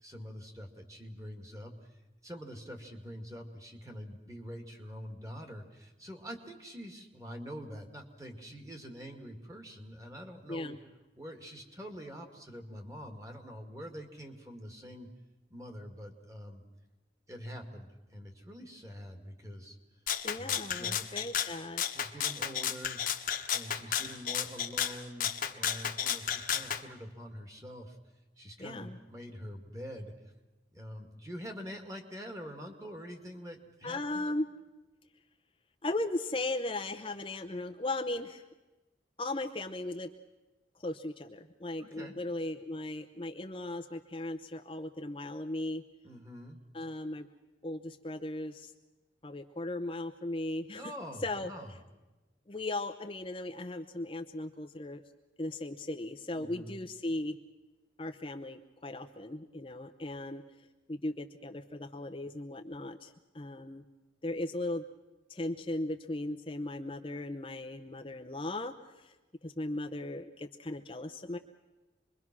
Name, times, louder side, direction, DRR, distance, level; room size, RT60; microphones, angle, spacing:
voice 1, 0.0-1.7 2.2-10.8 11.2-15.1 15.5-16.6 17.3-19.8 20.4-21.1 21.9-23.0 23.5-28.0 28.4-30.1 30.7-34.3 41.9-42.2 46.0-46.6 50.7-51.7 56.3-56.7, equal, 20° right, 4 dB, 2.2 m, -45 dB
Rattle (instrument), 20.1-26.8, left 9 dB, 50° left, 1.2 m, -33 dB
voice 2, 20.2-21.8 28.6-29.0 33.8-34.5 35.8-38.4 39.2-40.1 40.8-45.8 46.7-47.3 47.6-48.7 49.2-50.9 51.2-51.5 52.5-55.0 55.4-57.4 58.0-60.4 60.9-63.8 64.2-64.8 65.3-69.1 69.4-71.4, left 2 dB, 30° left, 5 dB, 0.7 m, -37 dB
26.5 x 22.0 x 6.1 m, 1.1 s
head